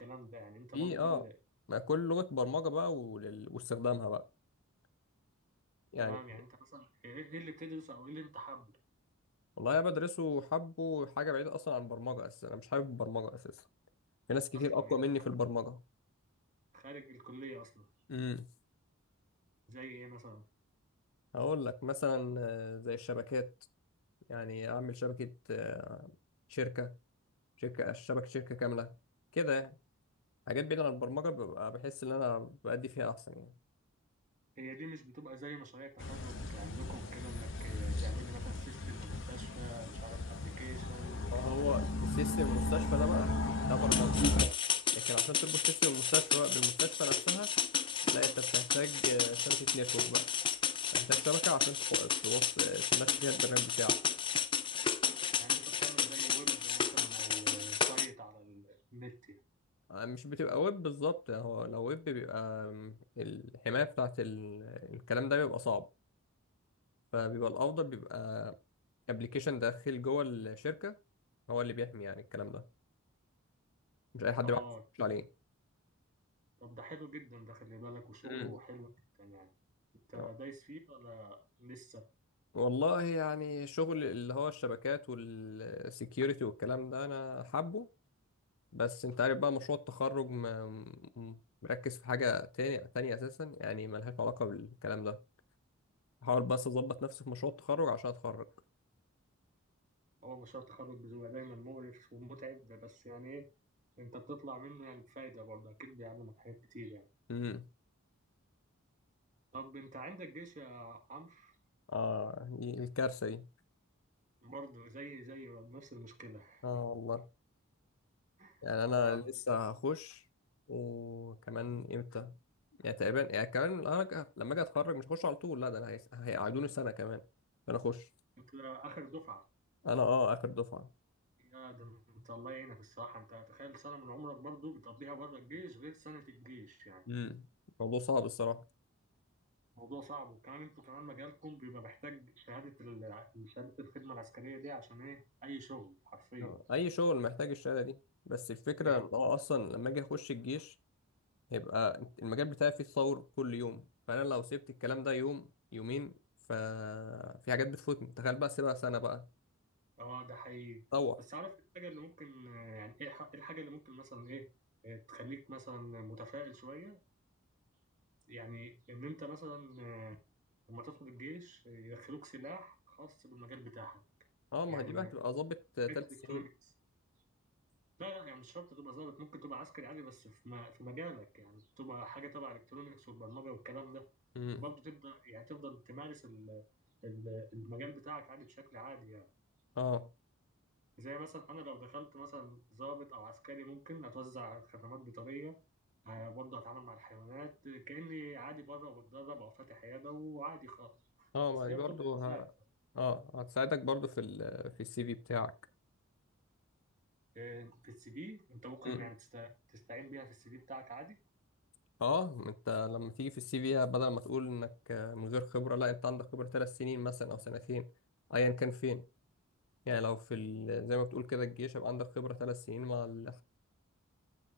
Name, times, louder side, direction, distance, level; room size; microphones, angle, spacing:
voice 1, 0.0-1.4 6.0-8.7 14.5-14.9 16.7-17.9 19.7-20.4 34.6-41.8 55.4-59.4 74.4-74.8 76.6-78.9 79.2-79.5 80.1-82.0 100.2-103.5 104.0-107.1 109.5-111.5 114.4-116.8 118.4-118.6 119.0-119.3 128.5-129.4 131.4-137.0 139.8-146.6 148.9-149.0 160.0-160.8 161.2-164.5 164.8-167.0 168.3-170.2 170.7-174.0 174.7-175.1 175.9-176.7 178.0-184.0 184.6-186.6 187.0-189.2 191.0-195.6 196.0-201.3 201.7-202.0 202.2-202.4 207.3-211.2, right 1 dB, 35° right, 1.4 m, -47 dB
voice 2, 0.7-1.2 1.7-4.2 5.9-6.2 9.6-13.4 14.3-15.8 18.1-18.5 21.3-23.5 24.3-26.1 26.5-26.9 27.6-28.9 29.3-29.7 30.5-33.5 41.3-43.3 43.6-44.2 44.9-47.5 48.1-50.2 50.9-53.9 59.9-65.8 67.1-68.5 69.1-71.0 71.5-72.6 74.1-74.6 75.0-75.2 78.2-78.6 80.2-80.3 82.5-87.9 88.7-95.2 96.2-98.5 107.3-107.7 111.9-113.5 116.6-117.3 118.6-120.2 120.7-122.3 122.8-127.2 127.7-128.0 129.8-130.9 137.1-137.4 137.8-138.6 146.4-148.0 148.3-150.7 151.5-155.4 155.7-156.1 156.5-159.3 160.9-161.2 174.5-176.4 184.4-184.6 189.8-190.1 201.3-202.4 202.9-205.5 208.9-209.1 212.0-217.9 218.3-219.1 219.9-223.4, left 4 dB, 75° left, 0.6 m, -35 dB
sound 1, 36.0-44.4, left 2 dB, 55° left, 1.1 m, -35 dB
sound 2, 43.9-58.1, left 8 dB, 25° left, 0.4 m, -32 dB
15.0 x 6.0 x 2.4 m
head